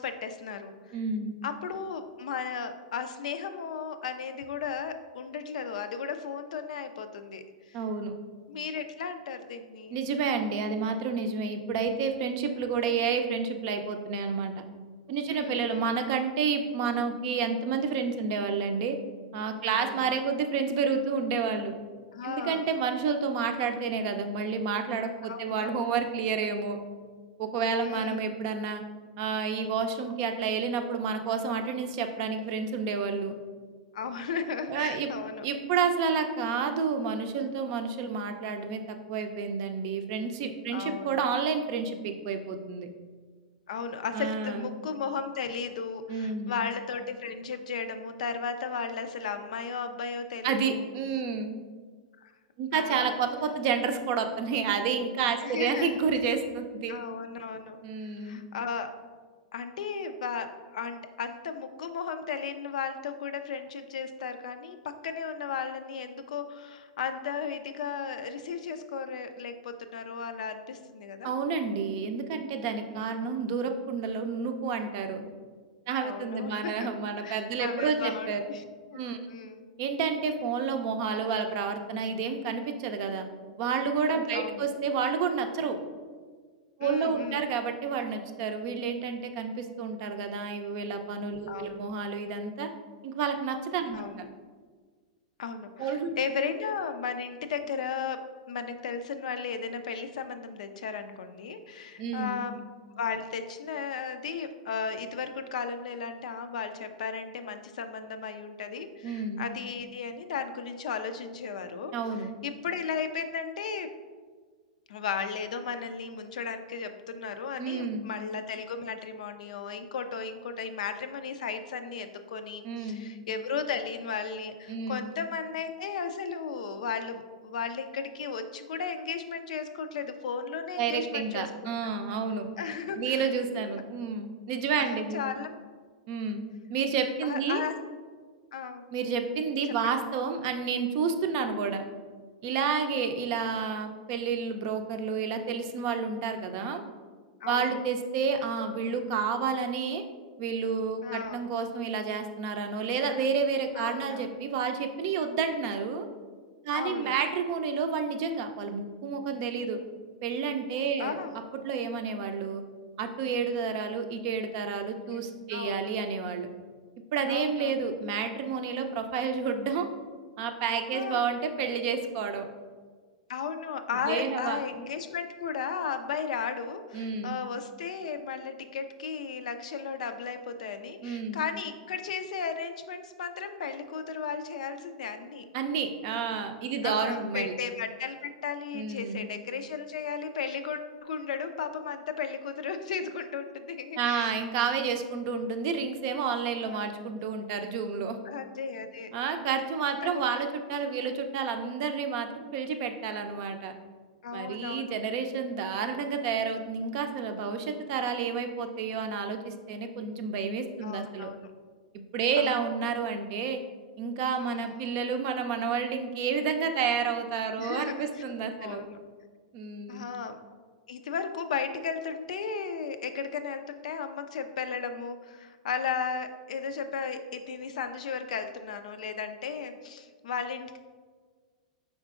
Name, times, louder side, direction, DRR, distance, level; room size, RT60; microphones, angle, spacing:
voice 1, 0.0-1.0 1.4-7.8 8.5-10.0 15.3-16.0 19.7-20.1 22.1-22.7 25.3-25.8 27.8-28.2 33.9-35.4 40.7-41.2 43.7-50.9 52.2-52.3 52.7-53.2 55.4-56.0 56.9-59.0 59.5-71.3 72.9-73.2 76.0-76.9 77.2-78.6 78.9-79.0 79.3-79.7 84.3-84.7 86.8-87.5 91.5-91.8 93.9-94.3 95.4-102.6 103.0-113.9 114.9-131.5 132.6-133.3 133.5-133.8 134.8-135.7 137.2-137.8 138.5-138.8 142.7-143.1 147.4-147.8 151.0-151.4 153.7-154.4 156.7-157.2 161.0-161.4 165.1-165.2 165.5-165.9 167.3-167.9 170.9-171.3 173.3-185.4 186.8-194.4 196.6-196.9 198.2-199.1 200.0-200.2 204.2-205.0 210.8-211.5 212.4-212.7 214.4-214.7 217.6-218.1 218.6-219.0 219.9-220.4 220.9-230.8, left 6 dB, 75° left, 9 dB, 0.4 m, -35 dB
voice 2, 0.9-1.3 7.7-8.1 9.9-14.5 15.1-19.0 19.3-21.8 22.2-26.8 27.4-28.8 29.2-33.3 34.7-35.1 35.4-42.9 44.1-44.8 46.1-46.6 50.4-51.6 52.6-57.0 57.8-58.4 71.2-75.2 75.9-78.4 78.9-79.2 79.8-83.3 83.6-85.8 86.8-92.7 93.0-94.1 95.8-96.1 102.0-102.4 109.0-109.5 111.9-112.3 117.6-118.1 122.6-123.1 124.7-125.1 130.8-132.5 132.9-135.2 136.1-136.4 136.7-137.6 138.9-141.8 142.4-146.8 147.5-150.0 150.4-156.1 156.6-159.8 160.2-161.2 161.6-162.6 163.0-166.5 167.1-169.9 170.4-172.5 174.0-174.6 176.9-177.4 181.0-181.4 185.5-187.5 188.7-189.3 194.0-198.2 199.1-203.7 204.3-211.3 212.1-213.6 214.0-218.8 219.5-220.1, right 5 dB, 50° right, 6 dB, 0.5 m, -30 dB
4.8 x 3.8 x 2.4 m, 1.5 s
hypercardioid pair, 110°, 4 cm